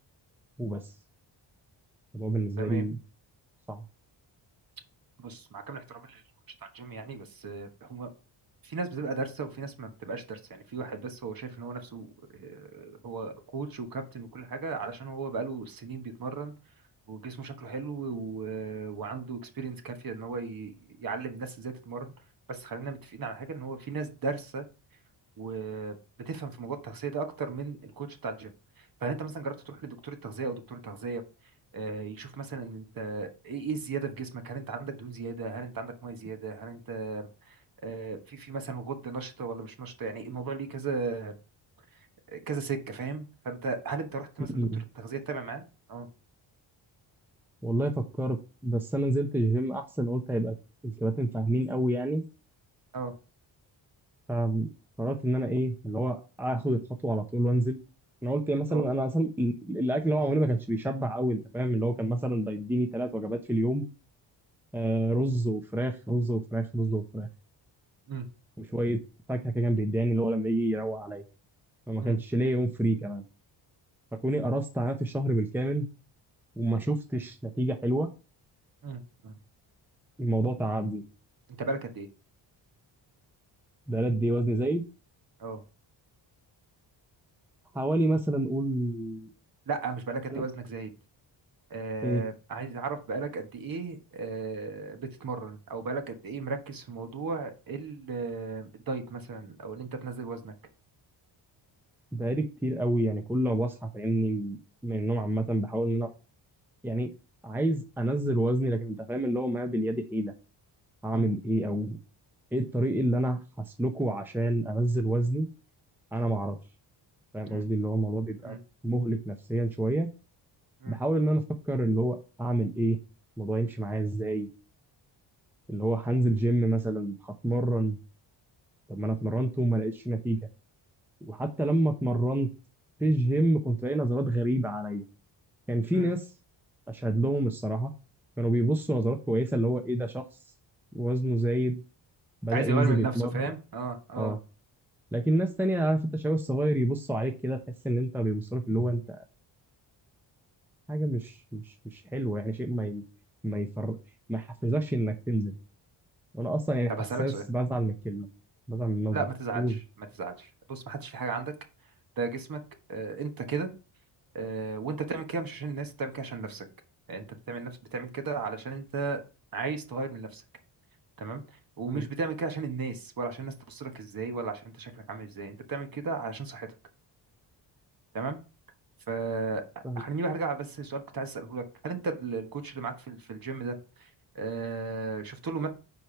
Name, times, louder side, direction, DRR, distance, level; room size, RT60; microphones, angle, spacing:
voice 1, 2.1-3.0 3.7-3.8 44.5-44.8 47.6-48.4 48.6-50.5 50.8-52.2 54.3-54.7 55.0-57.8 58.2-63.8 64.7-67.3 68.6-69.0 69.3-71.2 71.9-73.2 74.2-75.9 76.6-78.1 80.2-81.0 83.9-84.8 87.7-89.3 90.3-90.4 92.0-92.2 102.1-104.6 104.8-106.1 106.8-107.1 107.4-110.3 111.0-112.0 112.5-115.5 116.1-116.6 117.3-118.6 118.8-120.1 120.9-123.0 123.4-124.5 125.7-128.0 128.9-130.4 131.3-132.5 133.0-135.0 135.7-136.2 136.9-137.9 138.4-140.2 140.9-141.8 142.4-143.5 144.2-144.4 145.1-147.6 147.8-149.2 150.9-153.0 153.4-154.0 154.3-155.5 156.3-156.9 157.2-158.3 158.7-159.2 159.5-159.8 171.9-172.1 179.8-180.0, right 1 dB, 5° right, 5 dB, 0.8 m, -28 dB
voice 2, 5.2-6.2 6.6-8.1 8.6-16.5 17.1-20.7 21.0-22.1 22.5-24.6 25.4-26.0 26.2-28.5 28.8-31.2 31.7-37.5 37.8-41.3 42.3-45.6 45.9-46.1 52.9-53.1 58.7-58.9 68.1-68.3 72.0-72.2 78.8-79.3 81.6-82.1 85.4-85.6 89.7-90.9 91.7-100.5 111.1-111.3 117.5-117.6 118.4-118.6 120.8-121.0 135.9-136.1 142.5-144.4 156.9-157.4 159.1-161.5 162.2-162.6 162.9-163.7 164.3-166.6 167.1-169.2 169.5-170.4 171.2-171.4 171.8-176.7 178.1-178.4 179.1-179.6 179.9-184.1 184.3-185.7, right 4 dB, 50° right, 7 dB, 1.3 m, -35 dB
5.0 x 4.6 x 5.7 m, 0.33 s
cardioid pair, 110°, 46 cm